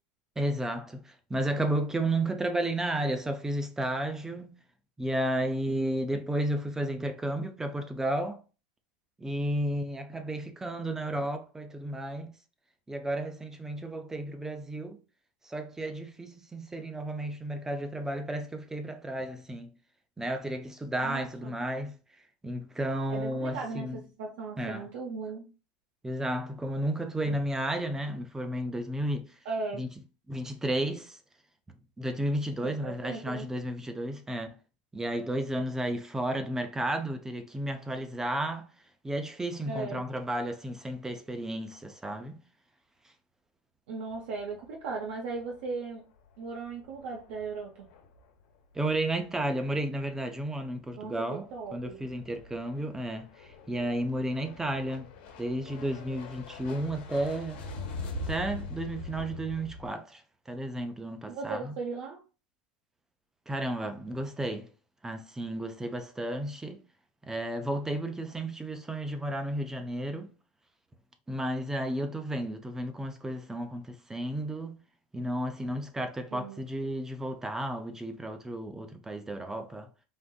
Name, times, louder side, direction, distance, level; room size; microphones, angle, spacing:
voice 1, 0.4-4.6 5.0-8.4 9.2-12.3 12.9-15.0 15.5-19.7 20.2-22.0 22.4-24.0 24.6-24.9 26.0-29.3 29.8-29.9 30.3-31.2 32.0-34.6 34.9-38.7 39.0-42.4 48.8-53.3 53.7-55.1 55.4-57.6 58.3-61.7 63.5-64.7 65.0-66.8 67.2-70.3 71.3-74.8 75.1-79.9, right 1 dB, 10° right, 0.4 m, -32 dB
voice 2, 21.0-21.5 23.1-25.5 29.4-29.9 32.6-33.5 39.7-40.0 43.9-46.0 46.4-47.9 50.9-52.0 61.3-62.2 76.3-76.6, right 4 dB, 65° right, 0.8 m, -37 dB
sound 1, 44.1-45.0 45.4-45.7 46.2-48.6 48.8-49.3 51.4-59.9, left 3 dB, 70° left, 1.1 m, -43 dB
3.5 x 2.6 x 2.3 m
supercardioid pair, 135°, 6 cm